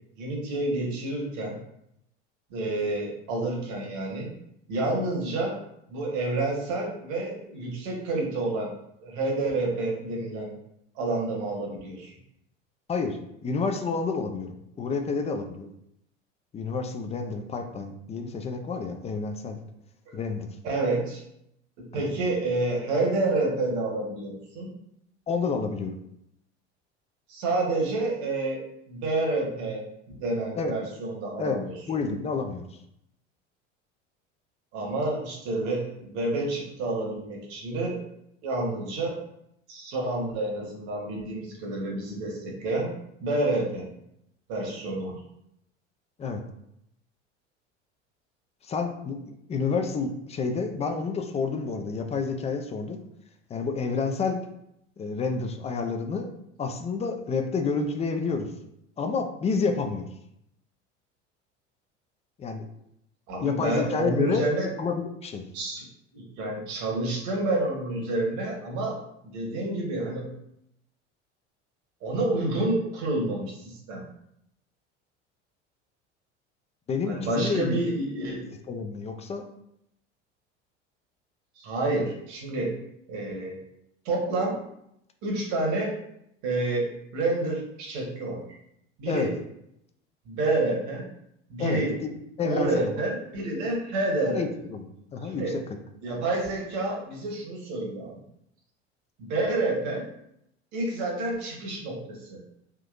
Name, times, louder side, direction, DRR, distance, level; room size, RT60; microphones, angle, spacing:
voice 1, 0.2-1.6 2.5-4.3 4.7-5.6 5.9-8.7 9.0-10.5 10.9-12.1 20.1-20.2 20.6-21.2 21.8-24.7 27.3-29.9 30.1-31.7 34.7-38.0 38.4-39.2 39.7-42.9 43.2-43.9 44.5-45.2 63.3-64.7 65.5-65.9 66.1-69.0 69.2-70.3 72.0-74.0 77.1-78.5 81.6-82.8 83.1-83.6 84.0-84.6 85.2-86.0 86.4-88.4 89.0-89.3 90.3-91.1 91.5-91.9 92.4-94.5 95.2-95.6 96.0-98.2 99.2-100.1 100.7-102.4, right 2 dB, 55° right, -2 dB, 1.3 m, -29 dB
voice 2, 12.9-14.5 14.8-15.7 16.5-19.6 20.1-20.5 21.9-22.3 25.3-25.9 30.6-30.7 31.4-32.8 46.2-46.4 48.6-53.0 53.5-54.4 55.0-56.3 56.6-58.5 59.0-60.0 62.4-62.7 63.4-64.5 64.8-65.4 76.9-77.8 78.7-79.4 89.1-89.3 91.6-92.1 92.4-93.0 94.3-94.9 95.1-95.6, left 4 dB, 20° left, 5 dB, 0.4 m, -29 dB
3.6 x 2.7 x 2.5 m, 0.77 s
hypercardioid pair, 70°, 35 cm